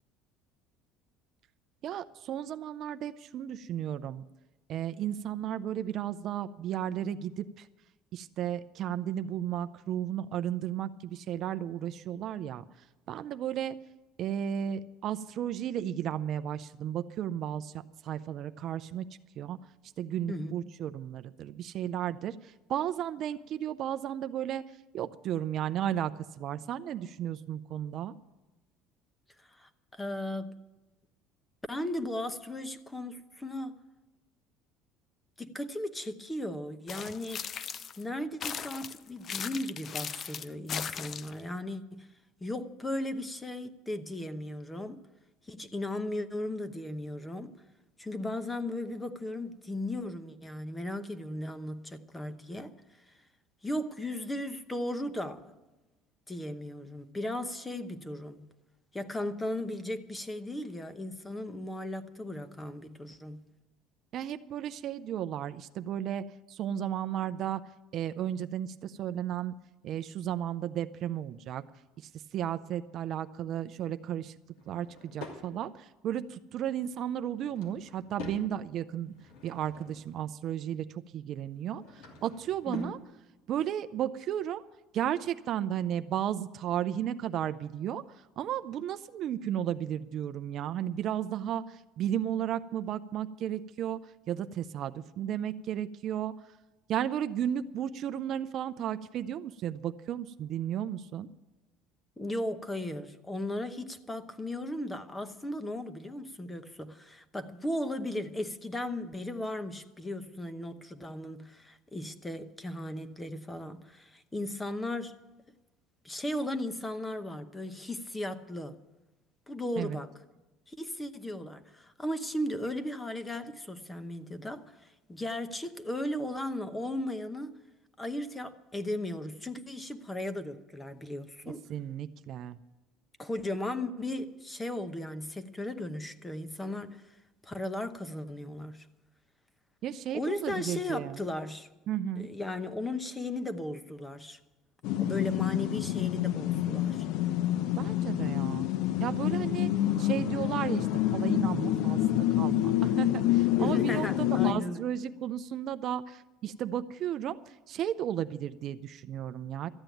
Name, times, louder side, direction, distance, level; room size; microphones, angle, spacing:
voice 1, 1.8-4.2 4.7-7.7 8.1-12.6 13.1-13.8 14.2-19.0 19.4-19.6 20.0-24.6 24.9-28.1 64.1-67.6 67.9-69.5 69.8-71.6 72.3-74.3 74.7-79.1 79.4-83.0 83.5-84.6 84.9-88.0 88.4-94.0 94.3-96.3 96.9-101.3 119.8-120.0 131.5-132.6 139.8-141.2 141.9-142.3 147.8-148.7 149.0-149.7 150.0-150.9 151.1-152.0 152.3-157.4 157.7-159.7, right 10 dB, 45° right, 0.5 m, -34 dB
voice 2, 29.5-30.5 31.7-33.8 35.4-37.5 38.0-42.1 42.4-45.0 45.5-47.5 48.0-52.7 53.1-53.2 53.6-55.5 56.3-58.5 58.9-63.4 82.7-82.9 102.2-115.2 116.0-118.8 119.5-120.1 120.7-127.5 128.0-131.6 133.2-137.2 137.4-138.9 140.1-141.7 142.2-144.4 145.0-147.1 153.6-154.9, left 1 dB, 10° left, 0.8 m, -36 dB
sound 1, 36.9-38.0 38.4-41.4, left 7 dB, 35° left, 0.5 m, -38 dB
Drawer open or close / Wood, 74.5-75.4 77.2-78.5 79.0-80.2 81.5-83.0, left 5 dB, 85° left, 2.8 m, -47 dB
sound 2, 144.8-154.5, left 13 dB, 70° left, 0.7 m, -27 dB
13.5 x 8.9 x 9.1 m
cardioid pair, 145°, 0 cm